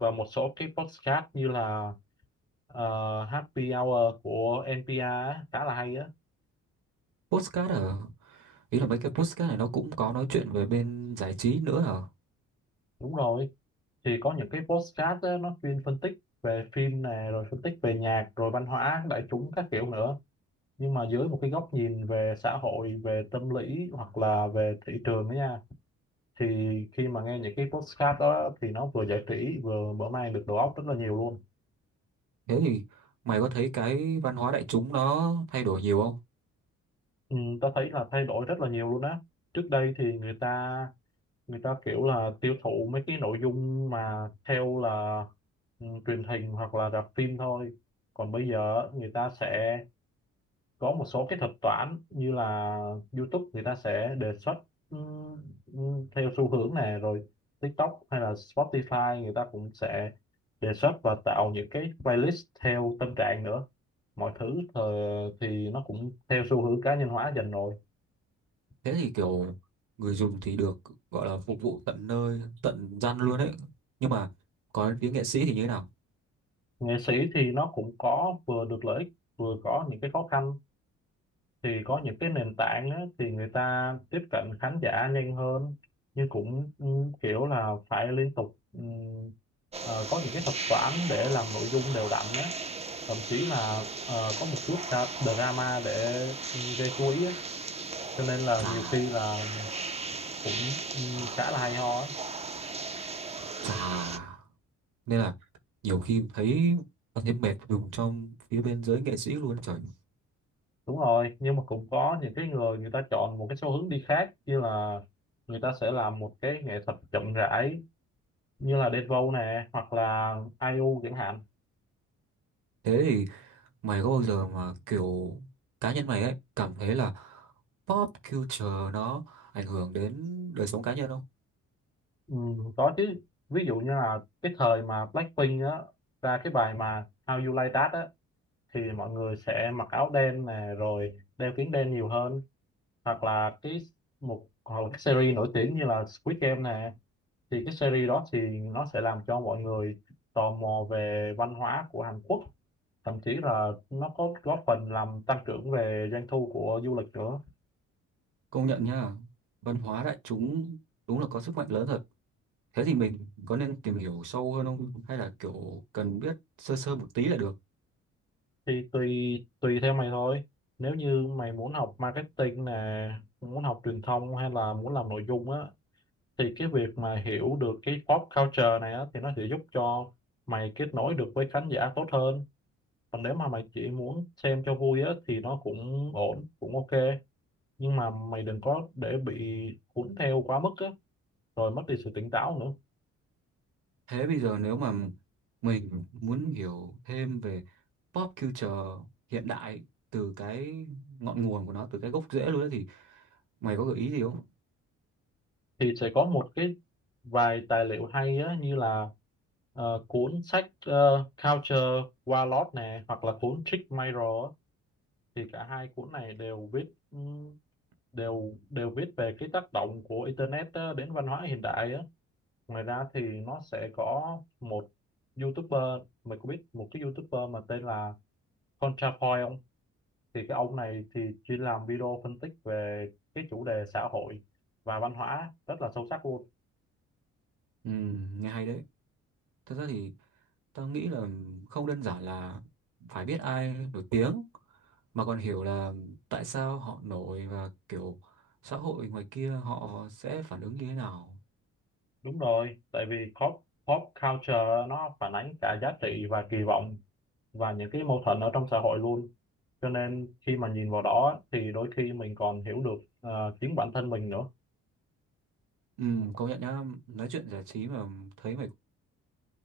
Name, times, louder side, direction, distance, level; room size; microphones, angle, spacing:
voice 1, 0.0-1.9 2.7-6.1 13.0-13.5 14.0-16.1 16.4-20.2 20.8-25.6 26.4-31.4 37.3-39.2 39.5-40.9 41.5-45.3 45.8-47.7 48.2-49.8 50.8-54.6 54.9-57.3 57.6-60.1 60.6-63.6 64.2-67.8 76.8-79.1 79.4-80.6 81.6-85.7 86.2-89.3 89.8-92.5 93.1-97.4 98.2-99.7 100.4-102.1 110.9-115.0 115.5-117.8 118.6-121.4 132.3-133.2 133.5-135.9 136.2-138.1 138.7-142.4 143.0-143.8 144.2-146.9 147.5-150.0 150.4-152.5 153.0-157.4 168.7-170.4 170.8-175.7 176.4-180.1 180.5-182.4 183.1-187.2 187.8-190.9 191.6-192.7 205.8-206.7 207.2-209.1 209.7-214.5 215.4-217.5 218.1-222.0 222.7-224.9 225.4-228.1 228.8-229.6 230.3-234.4 234.9-236.4 252.2-253.6 253.9-257.0 257.5-259.3 259.8-264.5, left 1 dB, 15° left, 2.7 m, -30 dB
voice 2, 7.3-12.1 32.5-36.2 68.8-69.5 70.0-70.7 71.1-73.7 74.0-74.3 74.7-75.9 98.6-99.0 103.4-104.4 105.1-105.3 105.8-106.8 107.2-109.9 122.8-125.5 125.8-127.5 127.9-131.2 158.5-159.2 159.6-160.8 161.1-162.0 162.7-166.3 166.6-167.5 194.1-195.1 195.6-197.6 198.1-199.0 199.3-199.8 200.1-203.2 203.6-204.4 237.8-238.8 239.7-240.1 240.7-242.6 243.1-244.4 245.1-248.2 248.6-251.4 266.0-268.7, right 6 dB, 85° right, 1.8 m, -31 dB
sound 1, 89.7-104.2, right 3 dB, 20° right, 0.8 m, -37 dB
11.0 x 3.8 x 2.2 m
cardioid pair, 90°, 30 cm